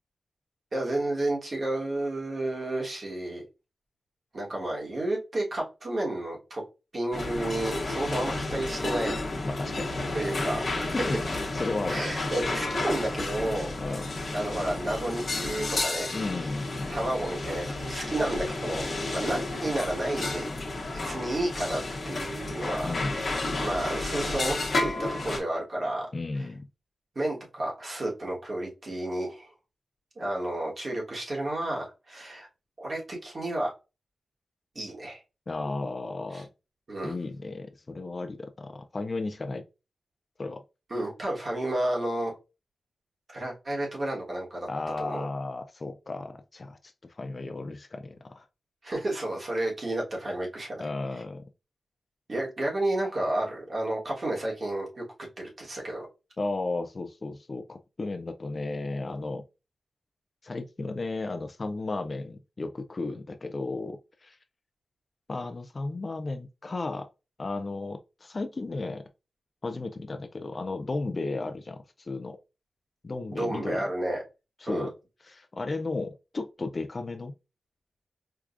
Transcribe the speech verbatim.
いや、全然違うし、なんか、まあ、言うてカップ麺のトッピングにそもそもあんま期待してないま、確かに。というか、それはある。俺好きなんだけど、うん、あの、ほら、謎肉とかね、うん、卵みたいなやつ好きなんだけど、まあ、ないならないんで、別にいいかなっていうのは、まあ、そうそう思っていたところではあるから、うん、麺とかスープのクオリティに、あの、注力してるのは、俺的にはいいね。ああ、うん、いいね。それはありだな。ファミマにしかない。それは。うん、多分ファミマのプライベートブランドかなんかだったと思う。ああ、そうか。じゃあ、ちょっとファミマ寄るしかねえな。そう、それ気になったらファミマ行くしかない。うん。いや、逆になんかある。あの、カップ麺最近よく食ってるって言ってたけど。ああ、そうそうそう。カップ麺だとね、あの、最近はね、あの、サンマー麺よく食うんだけど、あの、サンマー麺か、あの、最近ね、初めて見たんだけど、あの、どん兵衛あるじゃん、普通の。どん兵衛どん兵衛あるね。そう。あれの、ちょっとデカめの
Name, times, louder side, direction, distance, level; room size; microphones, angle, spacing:
voice 1, 0.7-3.4 4.3-6.6 6.9-9.2 10.1-10.9 11.9-13.7 14.3-16.1 16.9-20.5 21.0-24.5 24.8-26.1 27.1-29.5 30.2-32.5 32.8-33.7 34.7-35.2 36.3-36.4 36.9-37.1 40.9-42.3 43.3-44.7 45.0-45.2 48.8-50.8 52.3-55.0 55.4-56.1 73.4-74.2 74.7-74.9, right 1 dB, 45° right, 1.3 m, -31 dB
sound 1, 7.1-25.4, left 2 dB, 65° left, 0.9 m, -32 dB
voice 2, 9.4-10.0 10.9-12.1 13.8-14.1 16.1-17.0 22.8-23.2 26.1-26.7 35.5-36.5 37.0-39.6 40.4-40.6 44.7-46.8 47.2-48.4 50.8-51.4 56.4-59.4 60.4-64.4 65.3-67.1 67.4-69.0 69.6-72.4 73.0-73.8 74.6-74.9 75.3-77.3, left 3 dB, 40° left, 0.4 m, -34 dB
4.6 x 2.3 x 2.4 m
wide cardioid pair, 125°, 0 cm